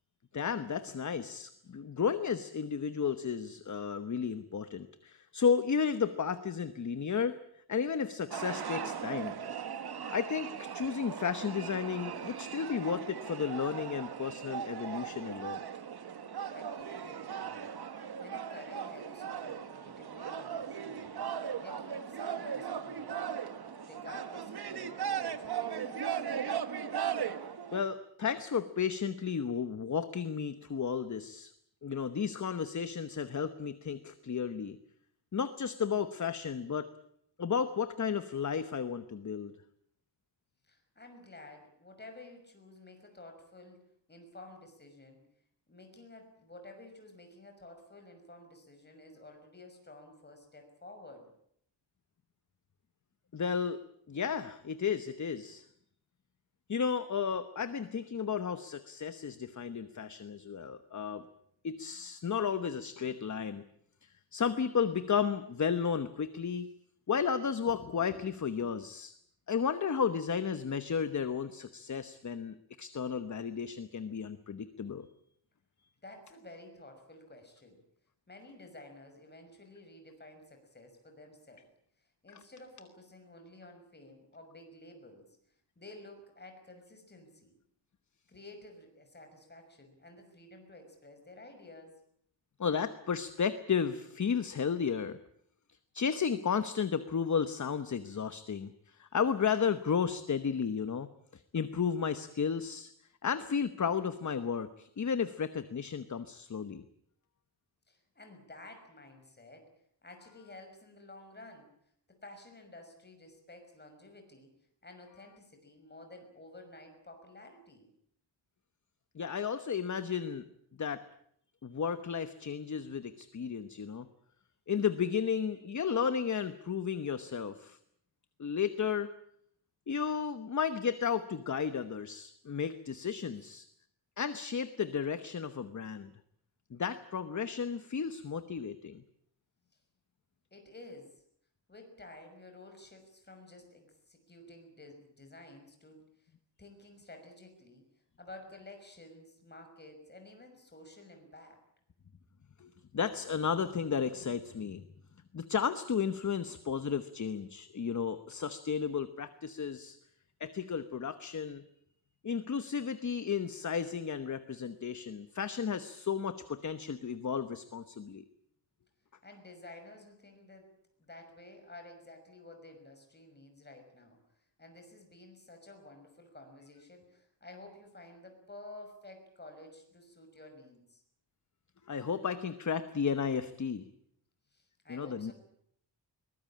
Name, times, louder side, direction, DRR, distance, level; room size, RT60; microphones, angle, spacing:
voice 1, 0.3-9.5 10.1-15.6 27.7-31.5 31.8-34.8 35.3-36.9 37.4-39.5 53.3-53.8 54.1-55.7 56.7-61.2 61.6-63.6 64.0-66.7 67.1-69.1 69.5-75.1 92.6-95.2 95.9-101.1 101.3-102.9 103.2-106.8 119.1-120.4 120.8-121.0 121.6-124.1 124.7-127.8 128.4-129.1 129.9-133.7 134.2-136.1 136.7-139.0 152.6-154.9 155.3-160.0 160.4-161.6 162.2-168.2 181.9-183.8 184.9-185.3, left 6 dB, 40° left, 11 dB, 1.1 m, -33 dB
sound 1, 8.3-27.8, right 8 dB, 60° right, 1.4 m, -38 dB
voice 2, 16.2-17.7 18.2-21.2 21.6-23.2 23.9-26.2 40.6-43.8 44.1-45.2 45.7-51.3 76.0-77.8 78.3-81.7 82.0-85.4 85.8-87.5 88.3-92.0 107.9-109.7 110.0-111.7 112.1-114.5 114.8-117.9 133.3-133.4 140.5-141.1 141.7-146.3 146.6-147.8 148.2-151.6 169.2-170.7 171.0-174.2 174.6-181.0 184.5-185.3, left 2 dB, 25° left, 5 dB, 6.0 m, -52 dB
22.5 x 20.0 x 8.7 m, 0.68 s
wide cardioid pair, 155°, 44 cm